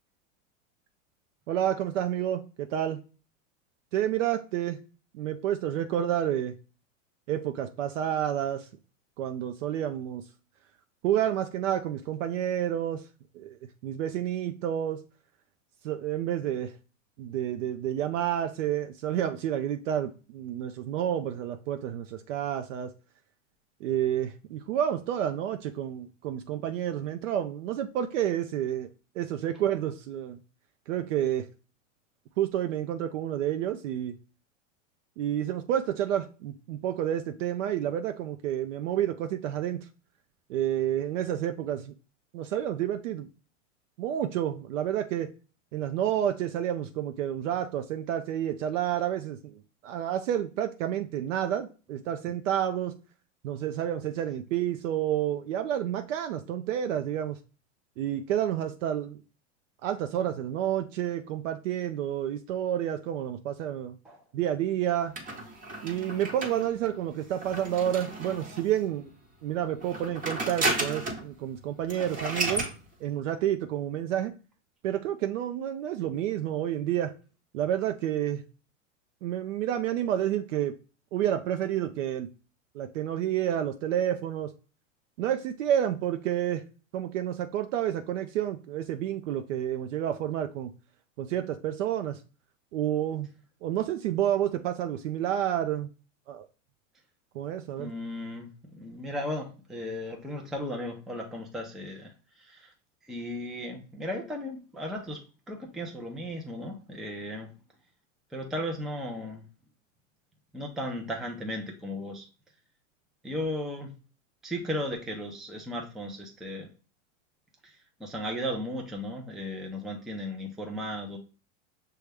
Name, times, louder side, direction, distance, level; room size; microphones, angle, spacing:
voice 1, 1.5-3.0 3.9-4.8 5.1-6.6 7.3-8.7 9.2-10.3 11.0-13.0 13.3-13.6 13.8-15.0 15.8-16.7 17.2-22.9 23.8-28.9 29.2-30.4 30.9-31.5 32.4-34.2 35.2-39.8 40.5-41.9 42.3-43.3 44.0-45.3 45.7-49.6 49.8-52.9 53.4-57.4 58.0-59.2 59.8-64.0 64.3-65.1 65.8-69.1 69.4-72.7 73.0-74.3 74.8-77.1 77.5-78.4 79.2-80.7 81.1-82.3 82.7-84.5 85.2-86.6 86.9-90.7 91.2-92.2 92.7-93.3 93.6-95.9 96.3-96.5 97.3-97.9, right 11 dB, 75° right, 0.5 m, -29 dB
sound 1, 65.2-68.8 69.8-71.3 71.6-71.7 71.9-72.7, right 2 dB, 20° right, 1.1 m, -33 dB
voice 2, 97.8-102.7 103.0-105.2 105.5-107.5 108.3-109.4 110.5-112.2 113.2-113.9 114.4-116.7 117.6-121.2, left 1 dB, ahead, 0.4 m, -36 dB
6.1 x 2.3 x 3.3 m
hypercardioid pair, 120°, 38 cm